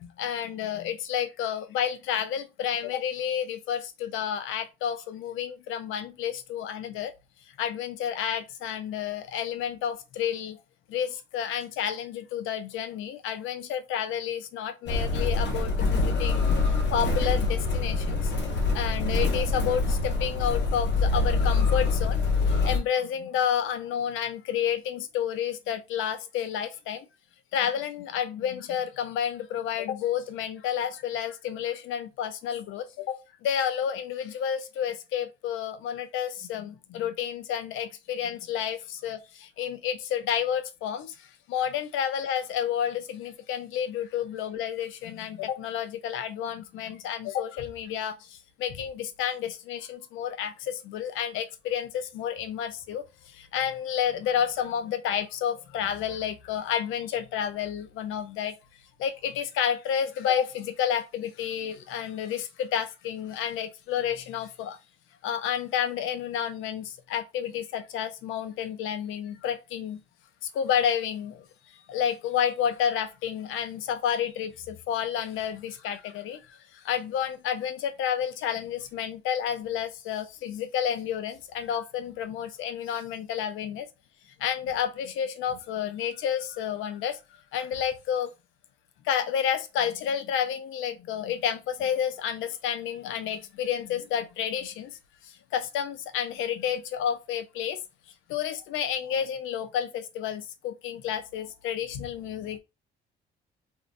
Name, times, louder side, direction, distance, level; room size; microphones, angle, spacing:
voice 1, 0.0-7.1 7.6-10.6 10.9-16.6 16.9-18.4 18.7-22.2 22.5-27.1 27.5-58.5 59.0-64.8 65.2-70.0 70.5-83.9 84.4-87.2 87.5-88.3 89.0-95.0 95.2-97.8 98.3-102.6, left 9 dB, 85° left, 0.4 m, -30 dB
Motor vehicle (road), 14.9-22.8, left 3 dB, 60° left, 0.8 m, -25 dB
2.6 x 2.0 x 2.4 m
cardioid pair, 90°, 20 cm